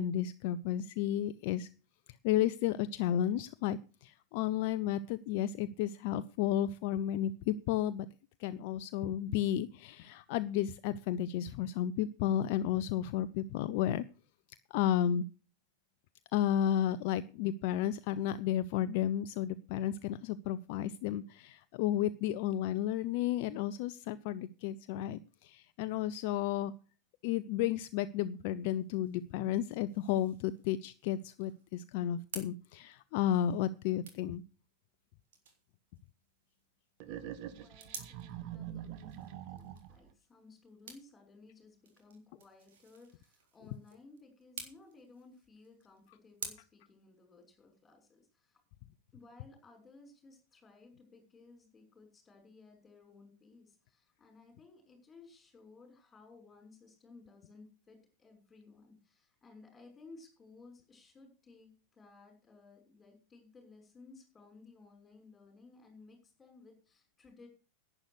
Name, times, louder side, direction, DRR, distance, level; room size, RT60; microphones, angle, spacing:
voice 1, 0.0-1.7 2.2-8.1 8.4-14.0 14.7-15.2 16.3-26.7 27.2-34.4, left 11 dB, 45° left, 14 dB, 0.6 m, -32 dB
sound 1, 28.4-46.5, right 6 dB, 60° right, 3.6 m, -53 dB
sound 2, 37.0-40.1, right 11 dB, 45° right, 1.5 m, -44 dB
voice 2, 37.4-48.6 49.1-67.5, left 3 dB, 15° left, 3 dB, 6.2 m, -58 dB
11.5 x 9.8 x 6.5 m, 0.35 s
figure-of-eight pair, 90°, 0 cm